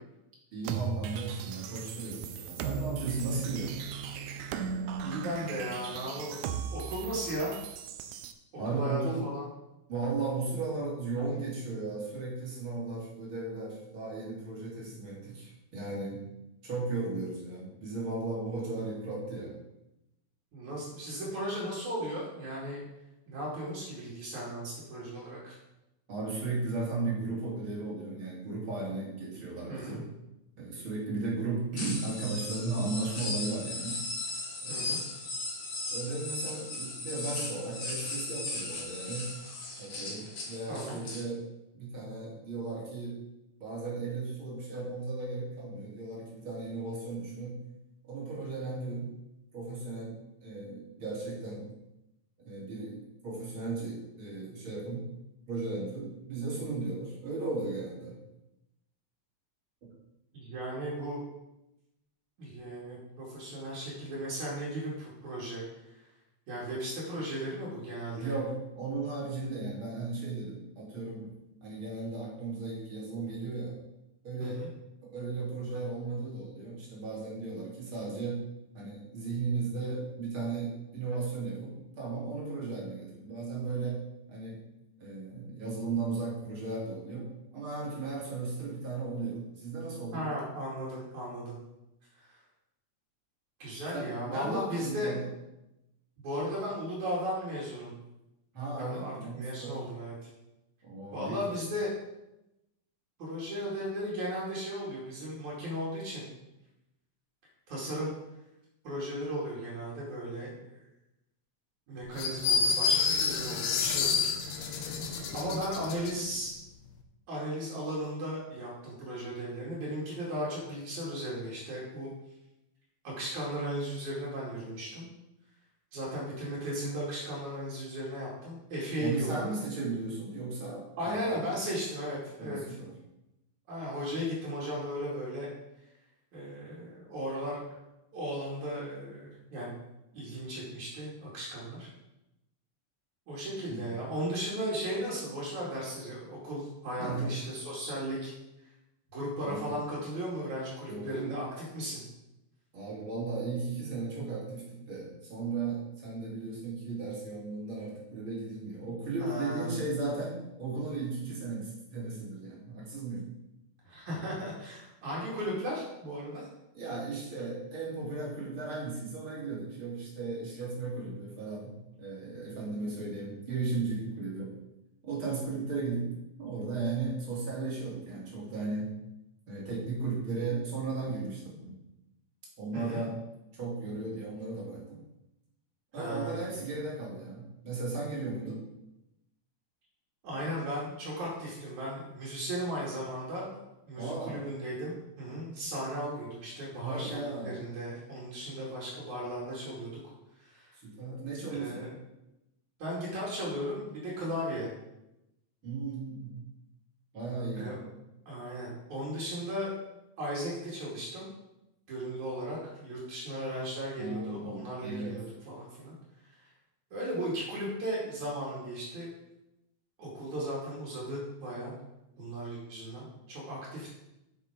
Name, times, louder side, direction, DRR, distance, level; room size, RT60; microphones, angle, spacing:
voice 1, 0.5-3.7 8.6-9.3 9.9-16.2 16.6-19.6 26.1-30.1 30.6-34.0 34.6-35.1 35.9-39.3 39.8-41.4 41.7-43.2 43.6-47.6 48.0-49.1 49.5-51.7 52.4-55.1 55.5-58.2 59.8-59.9 68.2-71.3 71.6-73.8 74.2-74.7 75.0-78.4 78.7-84.0 84.3-84.6 85.0-90.3 93.9-95.3 98.5-99.8 100.8-101.6 129.0-131.3 132.4-132.9 143.7-144.0 147.0-147.3 149.4-149.7 150.9-151.3 152.7-163.2 166.7-174.5 175.0-176.1 176.4-179.0 179.5-181.8 182.6-183.2 183.5-185.0 185.9-188.6 194.0-194.4 196.8-197.5 200.8-201.8 205.6-206.5 207.1-207.9 214.0-215.2, right 3 dB, 45° right, -4 dB, 3.6 m, -36 dB
sound 1, 0.6-8.3, right 7 dB, 90° right, 2.2 m, -37 dB
voice 2, 5.0-6.4 6.7-7.6 8.7-9.5 20.5-22.8 23.3-25.6 29.7-30.0 34.7-35.0 40.7-41.0 60.3-61.2 62.4-65.6 65.9-66.0 66.5-68.3 74.4-74.7 90.1-91.6 92.2-92.4 93.6-95.1 96.2-97.9 98.7-100.2 101.1-101.9 103.2-106.3 107.7-108.1 108.8-110.5 111.9-114.8 115.3-116.5 117.3-122.1 123.0-125.1 125.9-129.5 131.0-132.8 133.7-135.5 136.3-137.6 138.1-139.7 140.1-141.9 143.3-148.3 149.1-152.0 159.2-159.7 163.8-166.5 182.7-183.0 185.9-186.5 190.2-193.5 193.9-199.9 200.4-200.8 201.5-201.9 202.8-204.7 207.6-207.8 208.3-209.7 210.2-211.3 211.9-216.0 216.3-216.4 216.9-219.1 220.0-221.7 222.2-223.9, equal, 75° right, -6 dB, 3.8 m, -36 dB
sound 2, 31.8-41.2, left 2 dB, 50° left, 2.7 m, -37 dB
sound 3, 112.2-116.1, left 5 dB, 70° left, 2.1 m, -29 dB
8.5 x 8.0 x 5.0 m, 0.90 s
omnidirectional pair, 3.4 m